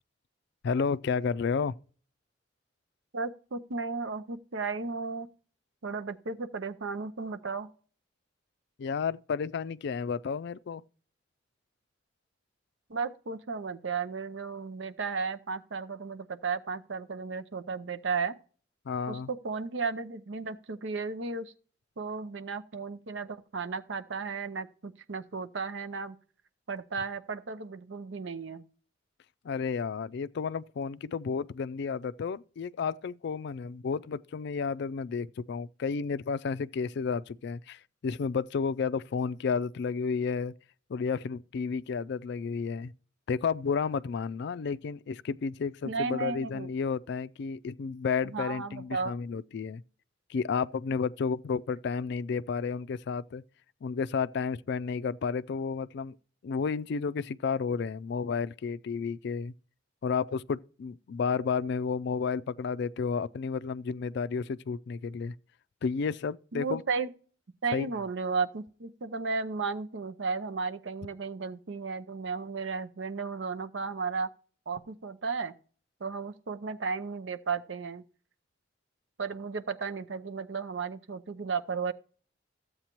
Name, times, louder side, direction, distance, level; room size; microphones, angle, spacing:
voice 1, 0.6-1.8 8.8-10.8 18.9-19.3 29.4-40.5 40.9-42.9 43.3-49.8 50.3-53.4 53.8-56.2 56.4-59.5 60.0-65.3 65.8-66.8 67.7-67.9, left 5 dB, 60° left, 0.4 m, -32 dB
voice 2, 3.1-5.3 5.8-7.7 12.9-18.3 19.1-21.5 22.0-26.2 26.7-28.7 45.8-46.7 48.3-49.1 66.5-67.1 67.6-74.3 74.7-75.5 76.0-78.0 79.2-81.9, right 4 dB, 70° right, 0.7 m, -34 dB
14.5 x 8.0 x 3.0 m
head